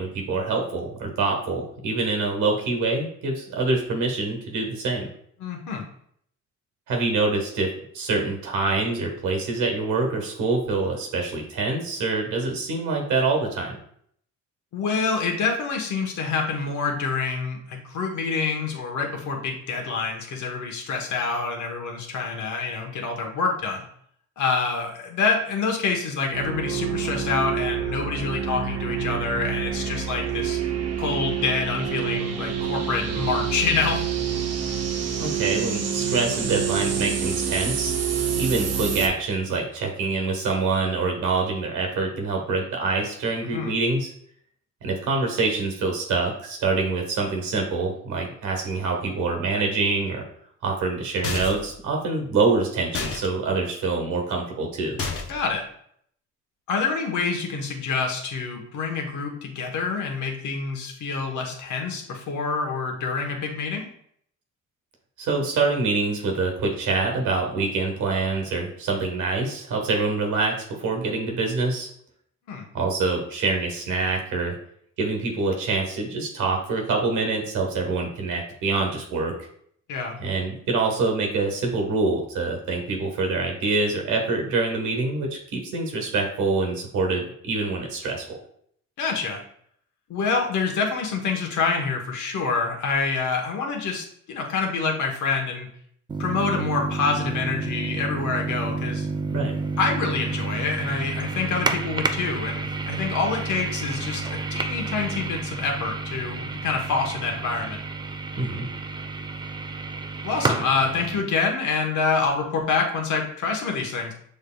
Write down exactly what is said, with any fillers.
When people are helpful or thoughtful, even in a low key way, gives others permission to do the same. Hmm. Have you noticed if certain times or places at your work or school feel especially tense, or does it seem like that all the time? Well, it definitely seems to happen more during like group meetings or right before big deadlines because everybody's stressed out and everyone's trying to, you know, get all their work done. Uh, that in those cases, like everybody's super stressed out and nobody's really talking to each other, and it's just like this cold, dead, unfeeling like corporate march, you know. Okay, when stress and deadlines make things tense, even quick actions like checking in with someone or acknowledging their effort can help break the ice during group Hmm. meetings. And if conversations feel stuck, starting with something simple like asking how people are managing or offering to share notes often lowers tension so others feel more comfortable too. Got it. Are there any ways you can suggest to bring a group together and make things feel less tense before or during a big meeting? So, starting meetings with a quick chat about weekend plans or something nice helps everyone relax before getting to business. Hmm. Also, sharing a snack or giving people a chance to just talk for a couple minutes helps everyone connect beyond just work. Yeah. And you can also make a simple rule to thank people for their ideas or effort during the meeting, which keeps things respectful and supportive even when it's stressful. Gotcha. Well, there's definitely some things to try in here for sure. I uh, I want to just you know kind of be like my friend and promote a more positive energy everywhere I go because Right. I really enjoy it, and I, I think other people would too. And I think all it takes is just a teeny tiny bits of effort to kind of foster that environment. Mhm. Well, awesome. Uh, thank you again, and uh, I'll report back once I try some of these things.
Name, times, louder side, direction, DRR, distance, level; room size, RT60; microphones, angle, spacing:
voice 1, 0.0-5.1 6.9-7.7 7.9-13.8 33.0-33.3 35.2-38.0 38.4-44.1 44.8-50.2 50.6-55.0 65.2-71.9 72.7-74.6 75.0-79.3 80.2-88.3 99.3-99.6 108.4-108.7, right 3 dB, 85° right, 2 dB, 1.3 m, -25 dB
voice 2, 5.4-5.8 14.7-23.9 24.4-30.6 31.0-34.0 43.5-43.7 55.3-55.6 56.7-63.9 72.5-72.7 79.9-80.1 89.0-89.4 90.1-95.7 96.2-99.1 99.8-107.8 110.2-114.1, left 4 dB, 75° left, 2 dB, 1.1 m, -26 dB
sound 1, 26.3-39.1, right 8 dB, 55° right, 0.7 m, -27 dB
sound 2, 51.2-51.7 52.9-53.3 55.0-55.5, left 4 dB, 50° left, 0.7 m, -30 dB
sound 3, 96.1-111.2, right 3 dB, 15° right, 0.3 m, -30 dB
6.5 x 3.4 x 2.2 m, 0.66 s
cardioid pair, 90°, 30 cm